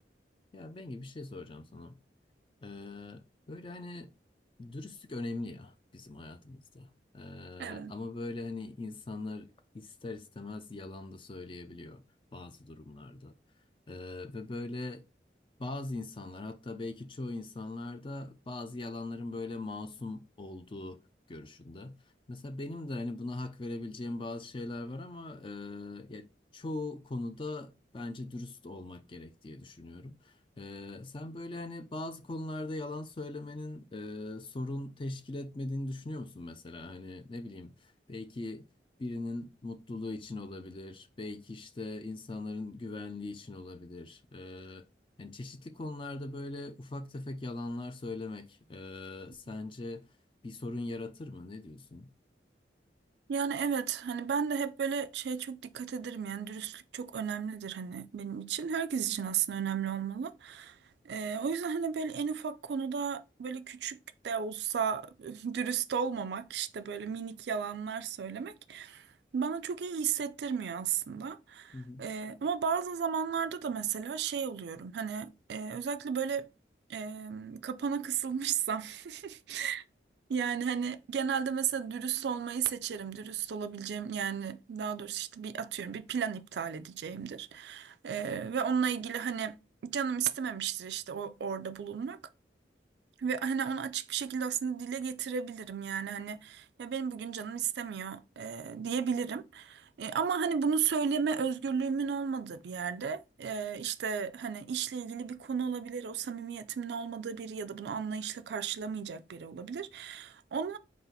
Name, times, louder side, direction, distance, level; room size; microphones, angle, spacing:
voice 1, 0.5-2.0 2.6-4.1 4.6-12.0 12.3-13.3 13.9-15.0 15.6-21.0 21.3-22.0 22.3-38.7 39.0-44.9 45.2-50.0 50.4-52.1 71.7-72.1, left 2 dB, 30° left, 0.4 m, -40 dB
voice 2, 7.6-8.0 53.3-60.8 61.0-64.0 64.2-69.1 69.3-76.5 76.9-79.8 80.3-92.2 93.2-110.8, right 6 dB, 75° right, 0.4 m, -34 dB
4.0 x 2.5 x 4.0 m
head